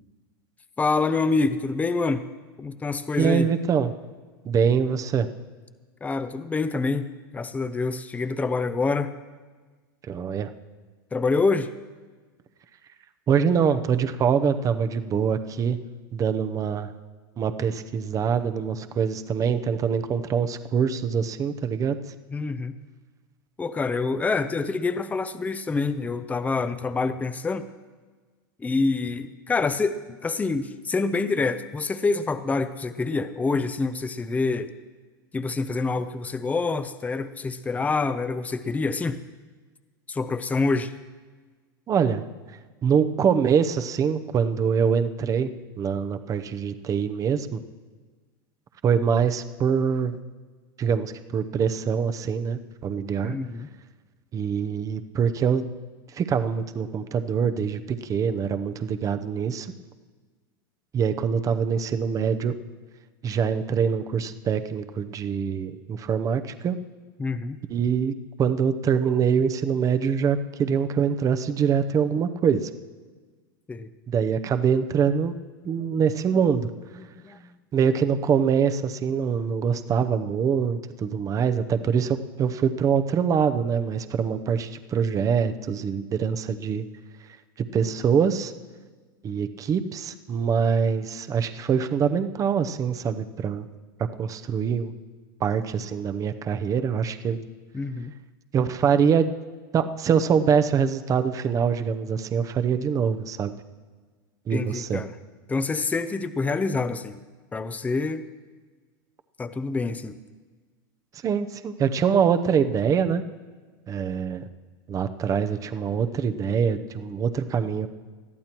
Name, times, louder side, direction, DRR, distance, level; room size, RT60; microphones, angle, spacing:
voice 1, 0.8-2.2 2.6-3.5 6.0-7.1 7.3-9.1 11.1-11.7 22.3-22.7 23.6-27.7 28.6-34.7 35.3-39.2 40.1-40.9 53.2-53.7 67.2-67.6 73.7-73.9 75.8-75.9 76.9-77.4 97.7-98.1 104.5-105.2 105.5-107.2 107.5-108.3 109.4-110.2, left 3 dB, 15° left, 11 dB, 0.6 m, -26 dB
voice 2, 3.2-3.9 4.4-5.3 10.1-10.5 13.3-15.8 16.1-16.9 17.4-22.0 41.9-42.2 42.8-45.5 45.8-47.6 48.8-50.2 50.8-53.4 54.3-55.6 56.1-59.7 60.9-62.5 63.2-66.8 67.7-68.1 68.4-72.7 74.1-75.3 75.7-76.7 77.7-86.8 87.7-88.5 89.2-93.7 94.0-94.9 95.4-97.4 98.5-99.3 99.7-103.5 104.5-105.0 111.2-113.2 113.9-114.4 114.9-117.9, right 7 dB, 30° right, 9 dB, 0.8 m, -24 dB
21.0 x 14.0 x 3.0 m, 1.4 s
hypercardioid pair, 110°, 12 cm